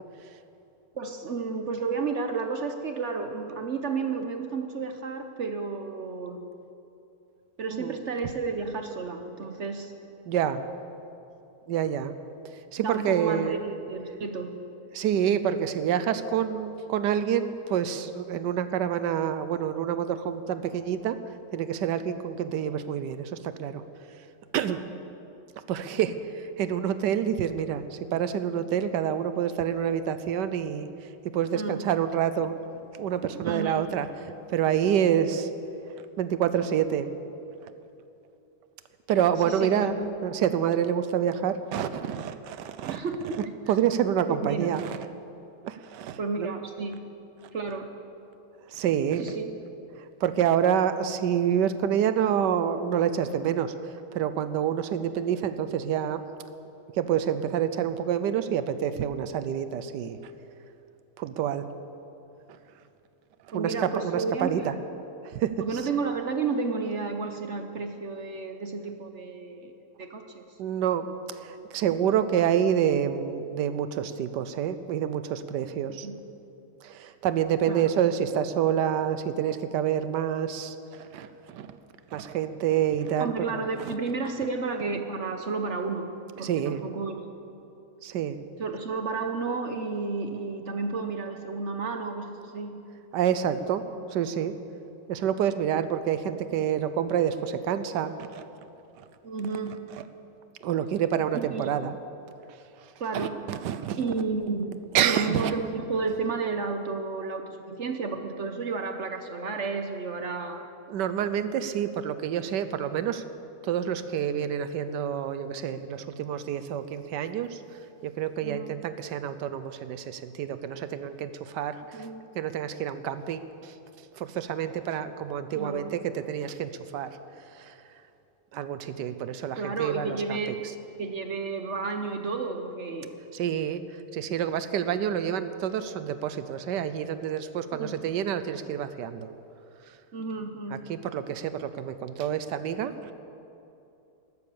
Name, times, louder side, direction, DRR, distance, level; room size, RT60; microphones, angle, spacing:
voice 1, 1.0-6.4 7.6-9.9 12.8-14.5 24.7-24.8 31.5-31.8 33.4-33.9 39.4-40.1 42.8-43.4 44.3-44.7 46.2-47.1 47.5-47.9 49.2-49.5 63.5-64.8 65.6-69.7 70.0-70.4 76.0-76.2 77.7-77.9 83.2-86.1 86.4-87.2 88.6-92.8 99.2-99.8 101.3-101.7 103.0-103.3 104.0-104.8 105.0-110.7 118.4-118.7 121.9-122.2 125.5-125.9 129.6-130.6 131.0-133.2 137.8-137.9 140.1-140.8, right 4 dB, 50° right, 6 dB, 1.0 m, -32 dB
voice 2, 10.3-10.6 11.7-12.1 12.4-13.6 14.9-21.2 21.5-23.8 24.1-24.3 24.5-24.8 25.7-32.6 32.9-34.1 34.5-35.5 35.9-37.1 37.6-37.7 39.1-39.9 40.2-43.0 43.3-45.0 45.6-46.5 47.4-47.5 48.7-49.4 50.0-56.2 57.0-60.2 61.2-61.7 63.5-64.7 65.2-65.9 70.6-76.1 76.8-81.8 82.1-83.3 83.8-83.9 86.4-86.8 88.0-88.4 93.1-93.8 94.1-94.5 95.1-98.4 100.0-100.1 100.6-102.0 103.1-104.0 104.9-105.5 110.9-113.3 113.6-122.1 122.3-123.7 124.2-127.1 127.5-127.8 128.5-130.7 133.3-139.3 139.9-140.0 140.7-143.1, right 9 dB, 90° right, 12 dB, 1.3 m, -28 dB
13.0 x 13.0 x 7.0 m, 2.8 s
omnidirectional pair, 1.8 m